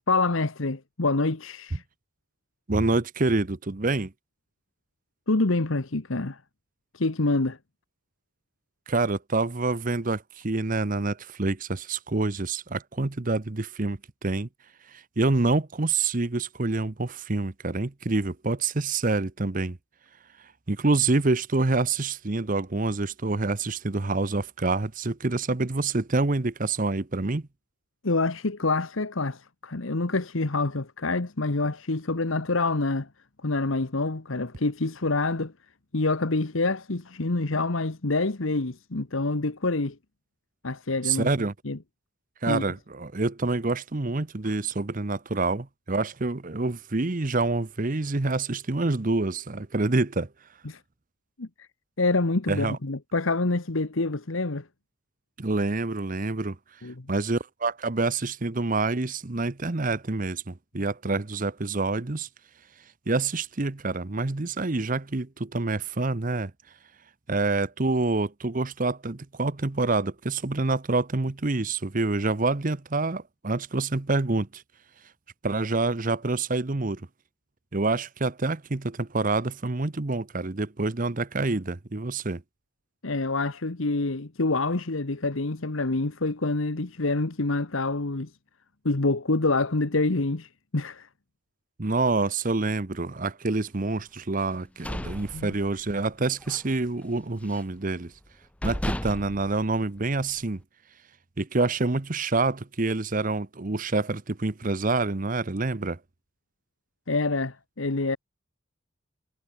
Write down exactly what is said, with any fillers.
Fala, mestre. Boa noite. Boa noite, querido. Tudo bem? Tudo bem por aqui, cara? O que que manda? Cara, eu tava vendo aqui, né, na Netflix essas coisas, a quantidade de filme que tem, e eu não consigo escolher um bom filme, cara. É incrível. Pode ser série também. Inclusive, eu estou reassistindo algumas, eu estou reassistindo House of Cards. Eu queria saber de você, tem alguma indicação aí pra mim? Eu acho que clássico é clássico, cara. Eu nunca assisti House of Cards, mas eu achei Sobrenatural, né? Quando eu era mais novo, cara. Eu fiquei fissurado e eu acabei reassistindo já umas dez vezes. Então eu decorei a série, eu não sei Sério? se... Cara, Isso. eu também gosto muito de Sobrenatural. Eu acho que eu, eu vi já uma vez e reassisti umas duas, acredita? Era muito É, bom, cara. Passava no S B T, você lembra? lembro, lembro. Mas eu acabei assistindo mais na internet mesmo. Ia atrás dos episódios e assistia, cara. Mas diz aí, já que tu também é fã, né? É, tu, tu gostou até de qual temporada? Porque Sobrenatural tem muito isso, viu? Eu já vou adiantar antes que você me pergunte, para já, já para eu sair do muro. Eu acho que até a quinta temporada foi muito bom, cara. E depois deu uma decaída. E você? É, eu acho que, que o auge da decadência pra mim foi quando eles tiveram que matar os, os bocudos lá com detergente. Nossa, eu lembro. Aqueles monstros lá, que- inferiores. Eu até esqueci o, o nome deles. Não é Titã, nada, é um nome bem assim. E que eu achei muito chato, que eles eram. O chefe era tipo um empresário, não era? Lembra? Era, ele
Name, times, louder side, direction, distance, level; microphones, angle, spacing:
voice 1, 0.1-1.8 5.3-6.4 6.9-7.6 28.0-33.1 33.4-35.5 35.9-40.0 40.6-41.3 41.6-41.8 42.5-42.6 50.6-50.8 51.4-51.7 52.0-54.6 56.8-57.1 83.0-88.3 88.8-91.1 95.3-95.5 107.1-108.2, left 3 dB, 70° left, 1.3 m, -26 dB
voice 2, 2.7-4.1 8.9-14.5 14.9-19.8 20.4-27.5 41.0-41.5 42.4-50.3 52.5-52.8 55.4-56.6 57.1-62.3 63.1-66.5 67.3-74.6 75.4-77.1 77.7-82.4 91.8-98.1 98.6-100.6 101.4-106.0, right 3 dB, 40° right, 0.9 m, -27 dB
sound 1, 94.5-96.1 96.4-96.7 97.0-97.8 98.2-98.3 98.6-100.4, left 1 dB, 5° left, 0.6 m, -34 dB
head